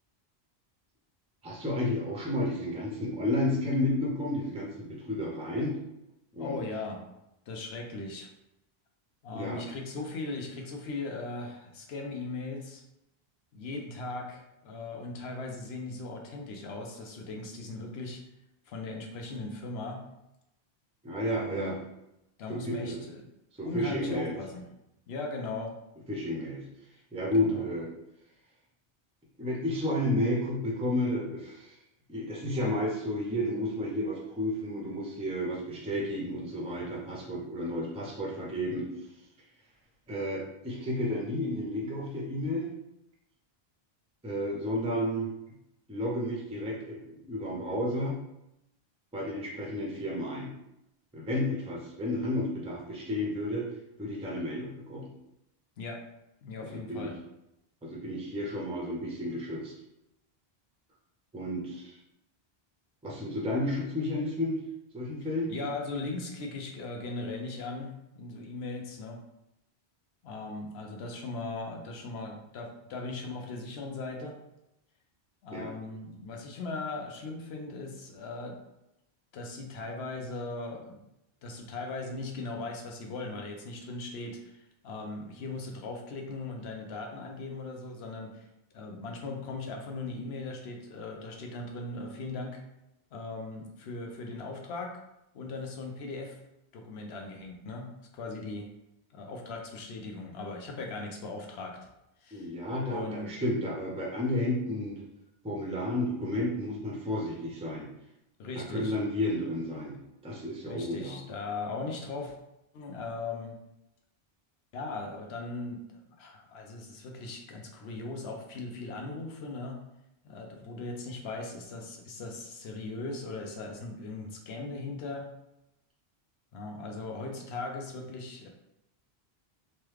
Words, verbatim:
Hast du eigentlich auch schon mal diesen ganzen Online-Scam mitbekommen, diese ganzen Betrügereien? Oh Und ja, das ist schrecklich. Ähm, ich ja, krieg so viel, ich krieg so viel äh, Scam-E-Mails jeden Tag äh, und teilweise sehen die so authentisch aus, dass du denkst, die sind wirklich von der entsprechenden Firma. ja, ja, ja, Ähm, da so, muss man echt äh, so unheimlich Phishing-Mails, aufpassen. Ja, genau. so Phishing-Mails. Ja gut, Genau. äh, wenn ich so eine Mail ko- bekomme, äh, das ist ja meist so hier, du musst mal hier was prüfen und du musst hier was bestätigen und so weiter, Passwort oder neues Passwort vergeben. Äh, ich klicke dann nie in den Link auf der E-Mail, äh, sondern logge mich direkt über den Browser bei den entsprechenden Firmen ein. Wenn etwas, wenn Handlungsbedarf bestehen würde, würde ich da eine Meldung bekommen. Ja, ja, auf Also jeden bin ich, Fall. also bin ich hier schon mal so ein bisschen geschützt. Und was sind so deine Schutzmechanismen in solchen Ja, Fällen? also Links klicke ich äh, generell nicht an in so E-Mails, ne? Ähm, also das schon mal, das schon mal, da, da bin ich schon mal auf der sicheren Seite. Ja, Ähm, was ich immer schlimm finde, ist, äh, dass sie teilweise, dass du teilweise nicht genau weißt, was sie wollen, weil da jetzt nicht drin steht, ähm, hier musst du draufklicken und deine Daten angeben oder so, sondern äh, manchmal bekomme ich einfach nur eine E-Mail, da steht, äh, da steht dann drin, äh, vielen Dank ähm, für, für den Auftrag und dann ist so ein P D F-Dokument angehängt, ne? Das ist quasi die äh, Auftragsbestätigung, aber ich habe ja gar nichts beauftragt. ja, da, da Und stimmt. Da, bei angehängten Formularen, Dokumenten muss man vorsichtig sein. Da können richtig. dann Viren drin sein. Das ist ja, oh Richtig, ja. da auch nicht drauf. Ähm, ja, dann, also es ist wirklich ganz kurios, auch viel, viel Anrufe, ne? Äh, wo du jetzt nicht weißt, ist das, ist das seriös oder ist da ist ein, irgendein Scam dahinter? Ja, also heutzutage ist wirklich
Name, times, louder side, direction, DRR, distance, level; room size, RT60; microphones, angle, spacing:
voice 1, 1.4-5.8 6.3-6.6 9.3-9.6 21.0-21.8 22.5-23.0 23.6-24.3 26.1-26.6 27.1-27.9 29.4-31.7 32.1-38.9 40.1-42.7 44.2-45.3 45.9-48.2 49.1-50.5 51.1-53.6 54.0-55.1 56.6-57.1 57.8-59.7 61.3-62.0 63.0-64.6 64.9-65.5 75.5-75.7 102.3-105.0 105.4-107.9 108.5-110.0 110.2-111.2, left 1 dB, 10° right, -3 dB, 0.5 m, -32 dB
voice 2, 6.4-7.0 7.5-8.3 9.2-12.8 13.5-18.2 18.7-20.0 21.3-21.8 22.4-23.2 23.6-24.7 25.1-25.7 27.3-27.7 55.8-56.0 56.4-57.2 65.5-69.2 70.2-74.4 75.4-78.6 79.3-81.0 81.4-88.4 88.7-92.6 93.1-94.9 95.3-96.4 96.7-97.9 98.1-98.7 99.1-101.8 102.2-102.5 102.9-103.3 108.4-109.0 110.7-112.4 112.7-113.6 114.7-115.8 116.2-119.8 120.2-125.3 126.5-128.5, left 3 dB, 80° left, 2 dB, 0.8 m, -38 dB
3.1 x 2.3 x 3.2 m, 0.86 s
omnidirectional pair, 1.1 m